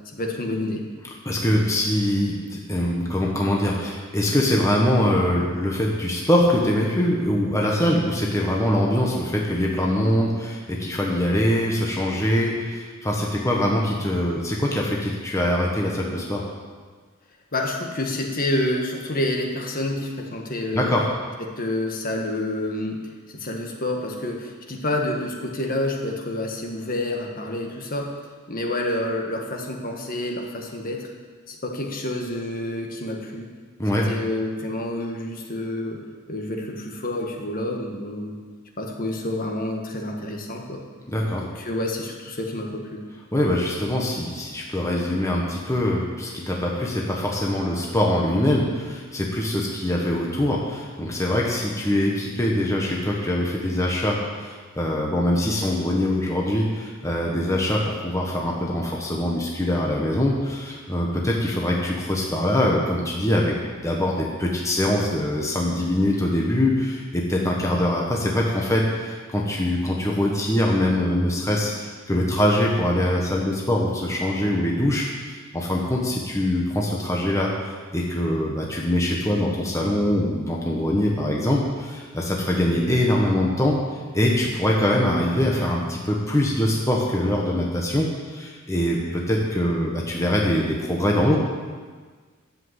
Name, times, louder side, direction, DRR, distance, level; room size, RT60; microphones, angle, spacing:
voice 1, 0.1-0.8 17.5-20.9 21.6-23.0 23.3-28.1 28.5-31.1 31.5-33.5 34.1-36.0 36.3-38.4 38.8-40.8 41.5-43.0, left 1 dB, 45° left, 1 dB, 1.7 m, -28 dB
voice 2, 1.2-16.4 20.7-21.0 33.8-34.1 41.1-41.4 43.3-83.8 84.1-91.4, left 1 dB, 15° left, -2 dB, 1.2 m, -23 dB
11.0 x 7.8 x 8.0 m, 1.5 s
head